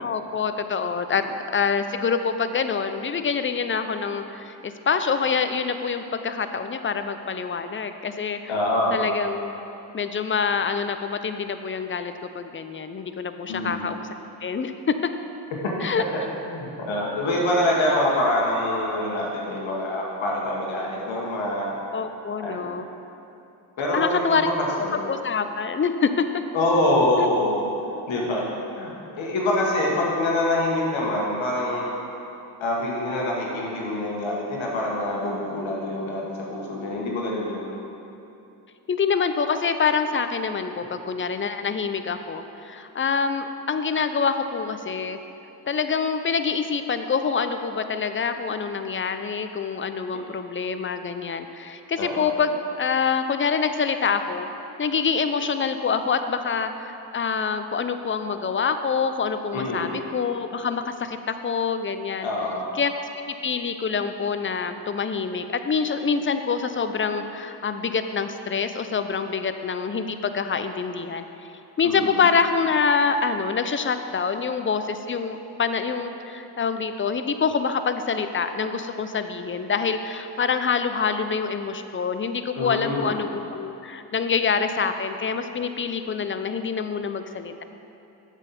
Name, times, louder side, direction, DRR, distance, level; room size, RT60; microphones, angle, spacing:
voice 1, 0.0-1.2 1.5-8.5 8.9-9.6 9.9-14.1 14.4-14.7 15.0-15.1 15.8-16.0 21.9-22.9 23.9-24.5 25.1-26.4 27.2-27.3 38.9-45.2 45.7-54.5 54.8-62.3 62.7-62.9 63.3-71.2 71.8-87.6, left 5 dB, 25° left, 9 dB, 0.5 m, -26 dB
voice 2, 8.5-9.0 13.5-13.8 16.5-21.8 22.4-22.7 23.8-25.0 26.5-27.7 28.1-28.4 28.8-31.9 32.6-37.7 52.0-52.3 59.5-59.9 62.2-62.6 71.8-72.2 82.5-83.2, left 1 dB, 80° left, -3 dB, 1.4 m, -25 dB
7.5 x 6.4 x 4.1 m, 2.8 s
supercardioid pair, 40°, 46 cm